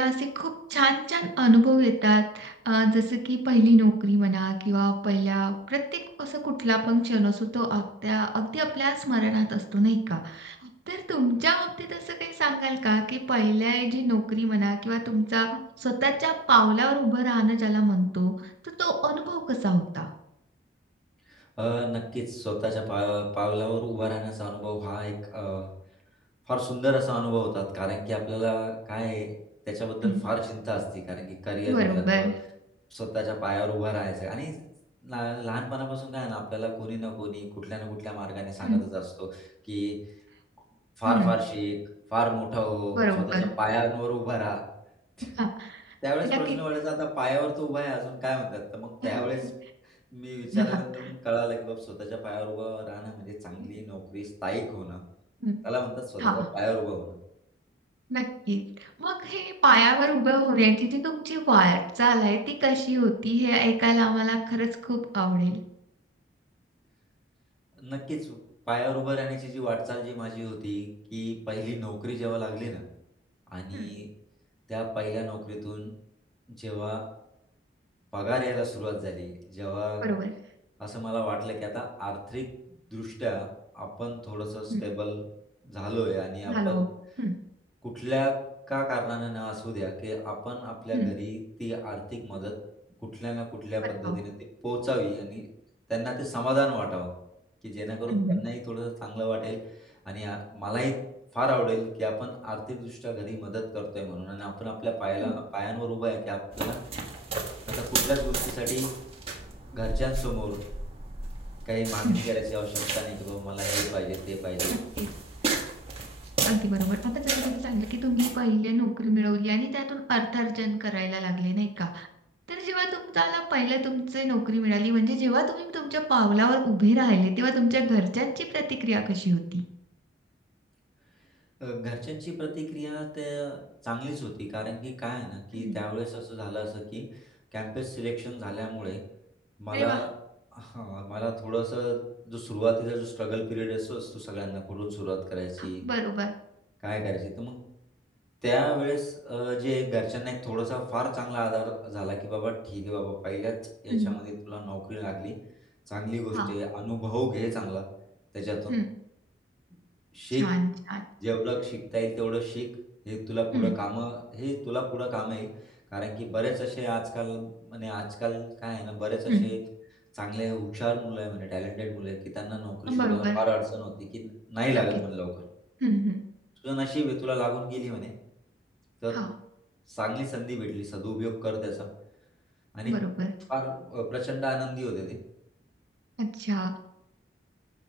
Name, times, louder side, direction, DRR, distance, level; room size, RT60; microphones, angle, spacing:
voice 1, 0.0-18.5 18.8-20.1 30.0-30.2 31.7-32.4 38.6-38.8 41.1-41.3 42.9-43.5 45.3-45.8 46.2-46.6 49.0-49.1 49.4-49.5 50.5-50.8 53.6-53.7 55.4-55.6 56.2-56.5 58.1-65.6 73.7-73.9 80.0-80.3 84.7-84.8 86.5-86.9 87.2-87.4 90.9-91.1 94.0-94.2 98.1-98.4 105.2-105.3 112.0-112.2 114.7-115.1 116.4-122.1 122.5-129.6 135.5-135.8 139.7-140.0 145.6-146.3 153.9-154.2 156.3-156.5 158.7-158.9 160.4-161.0 163.5-163.7 169.3-169.5 172.9-173.4 175.8-176.2 179.1-179.3 182.9-183.3 186.2-186.8, right 2 dB, 70° right, 5 dB, 1.0 m, -25 dB
voice 2, 21.3-25.7 26.5-29.4 29.7-32.3 32.9-34.7 35.0-40.0 41.0-41.8 42.1-44.6 45.2-45.3 46.0-49.4 50.1-55.0 55.6-57.0 67.8-68.4 68.7-72.8 73.5-74.1 74.7-75.9 76.6-77.0 78.1-80.0 80.8-82.5 82.9-83.5 83.7-85.2 85.6-86.8 87.8-88.4 88.7-92.5 93.1-94.3 94.6-95.5 95.9-97.1 97.6-100.9 101.3-106.8 107.7-108.9 109.7-110.6 111.7-114.7 131.6-137.1 137.5-139.0 139.6-140.1 140.5-145.8 146.8-147.6 148.4-153.5 153.8-155.3 155.9-157.8 158.3-158.7 160.1-160.4 161.2-162.7 163.0-165.5 165.9-169.6 170.1-175.3 176.6-178.1 179.0-179.2 179.9-181.9 182.7-182.9 183.5-185.2, right 1 dB, ahead, -3 dB, 2.9 m, -31 dB
sound 1, 106.5-118.3, right 3 dB, 35° right, 1.7 m, -33 dB
9.6 x 7.6 x 4.3 m, 0.80 s
head